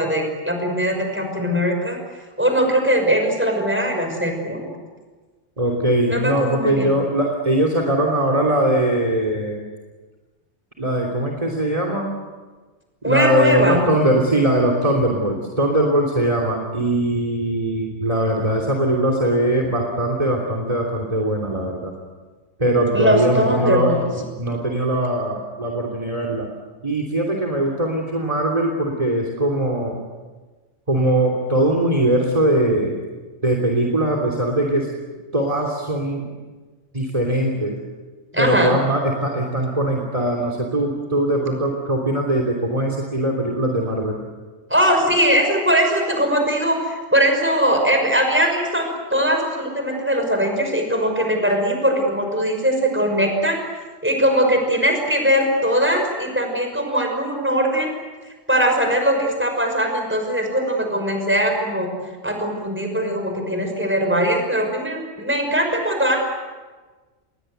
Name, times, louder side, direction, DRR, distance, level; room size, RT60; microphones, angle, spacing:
voice 1, 0.0-2.0 2.4-4.7 6.1-7.0 13.0-13.9 22.9-24.1 38.3-38.8 44.7-48.8 49.1-53.6 54.0-57.9 58.5-61.9 62.2-66.2, equal, 10° right, 3 dB, 6.0 m, -20 dB
voice 2, 5.6-9.6 10.8-12.2 13.0-21.9 22.6-26.5 26.8-30.0 30.9-33.0 33.4-34.9 35.3-36.3 36.9-37.8 38.4-44.2, right 1 dB, 30° right, 1 dB, 3.2 m, -21 dB
28.5 x 22.0 x 8.0 m, 1.3 s
omnidirectional pair, 1.3 m